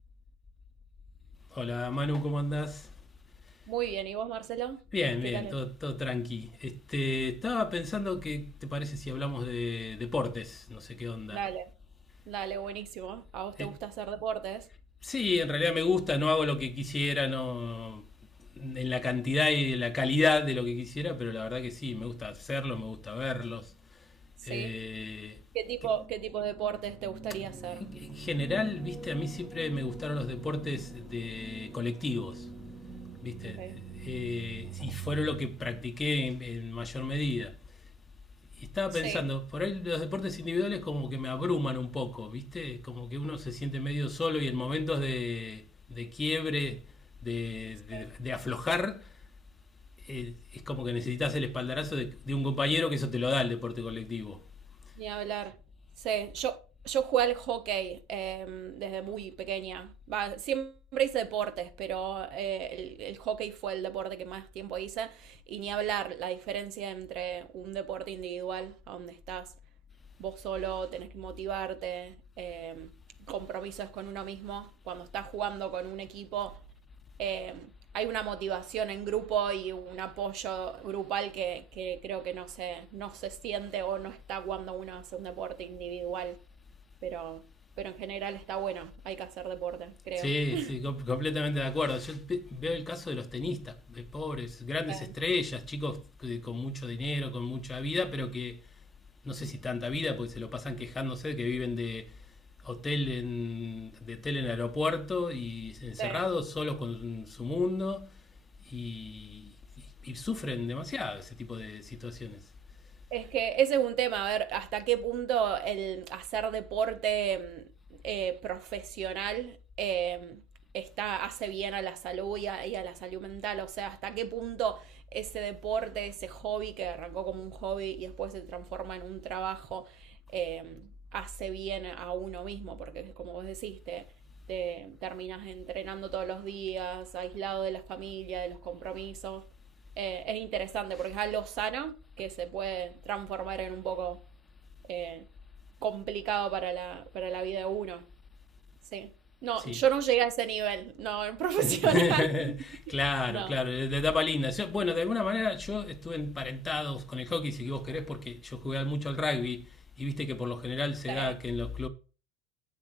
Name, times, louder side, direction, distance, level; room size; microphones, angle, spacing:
voice 1, 1.5-2.9 4.9-11.4 13.6-13.8 15.0-18.0 18.5-24.1 24.4-25.4 27.8-32.5 33.2-37.6 38.6-46.9 47.2-49.1 50.0-54.4 90.2-98.6 99.2-102.2 102.6-108.2 108.6-112.5 149.7-149.8 151.6-161.9, left 3 dB, 20° left, 1.1 m, -32 dB
voice 2, 3.7-4.8 5.2-5.5 11.3-11.7 12.3-14.7 24.5-24.7 25.5-27.8 33.4-33.8 39.0-39.2 47.9-48.1 55.0-55.5 56.0-56.6 56.8-69.5 70.2-72.9 73.3-76.6 77.2-86.4 87.0-87.4 87.8-90.7 94.9-95.1 106.0-106.3 113.1-117.7 118.0-120.4 120.7-134.0 134.5-139.4 140.0-144.2 144.9-145.3 145.8-148.0 148.9-149.1 149.4-152.5 153.3-153.5 161.1-161.3, right 9 dB, 55° right, 1.1 m, -34 dB
sound 1, 25.8-35.8, right 5 dB, 30° right, 2.4 m, -44 dB
7.7 x 7.3 x 4.8 m
hypercardioid pair, 90°, 0 cm